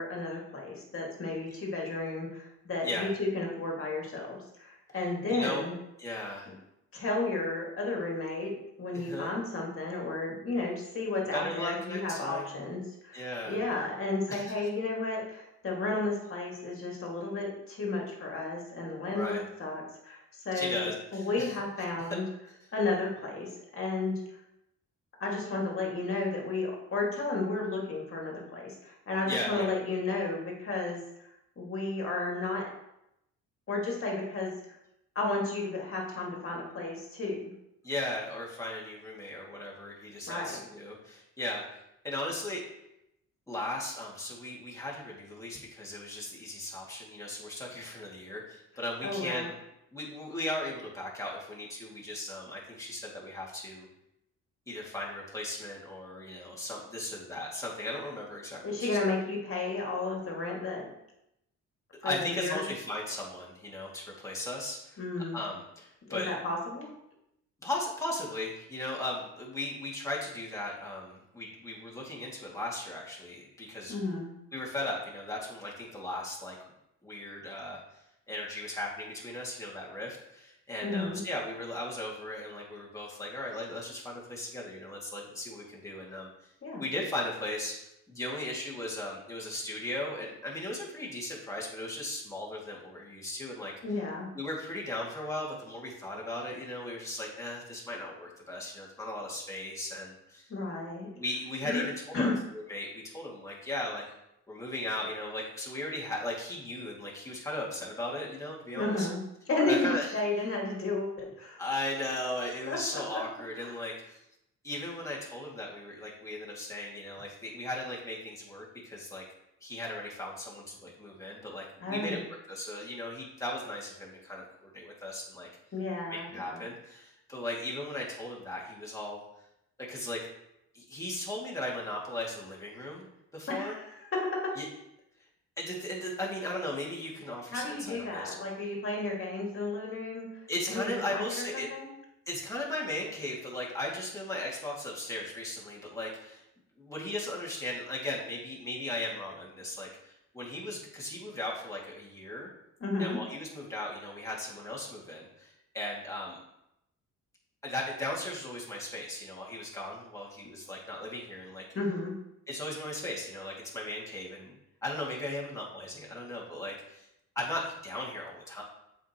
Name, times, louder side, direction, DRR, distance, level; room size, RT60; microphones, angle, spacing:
voice 1, 0.0-5.7 6.5-6.6 6.9-8.5 8.8-22.2 22.7-24.1 25.2-31.0 31.6-32.7 33.7-34.5 35.2-37.4 40.3-40.6 49.0-49.5 58.6-60.9 62.0-62.6 65.0-65.4 66.1-66.9 73.9-74.3 80.8-81.2 86.6-86.8 93.8-94.3 100.5-101.1 101.6-101.8 102.1-102.3 108.8-109.2 109.5-111.6 112.7-113.0 113.6-113.8 121.8-122.2 125.7-126.6 133.5-133.8 134.1-134.4 137.5-140.3 140.7-141.9 152.8-153.2 161.8-162.1, left 3 dB, 45° left, -1 dB, 2.1 m, -33 dB
voice 2, 5.3-5.7 6.0-6.5 8.9-9.3 11.3-12.5 13.1-13.6 14.3-14.5 19.1-19.4 20.5-21.6 29.2-29.7 37.8-41.8 42.0-42.6 43.5-49.5 49.9-53.9 54.7-59.1 62.0-65.0 65.3-66.3 67.6-73.9 74.5-76.6 77.0-77.8 78.3-86.3 86.8-93.7 94.3-100.5 101.2-104.0 104.5-109.1 109.7-110.1 111.6-114.2 114.6-119.2 119.6-125.5 126.1-129.2 129.9-130.3 130.7-133.1 133.3-133.7 134.6-134.7 135.6-138.4 140.5-141.7 142.3-146.4 146.8-152.5 153.0-156.4 157.6-161.6 162.5-164.6 164.8-167.1 167.4-168.6, left 1 dB, 10° left, -4 dB, 2.2 m, -37 dB
7.5 x 5.2 x 3.0 m, 0.83 s
cardioid pair, 90°, 30 cm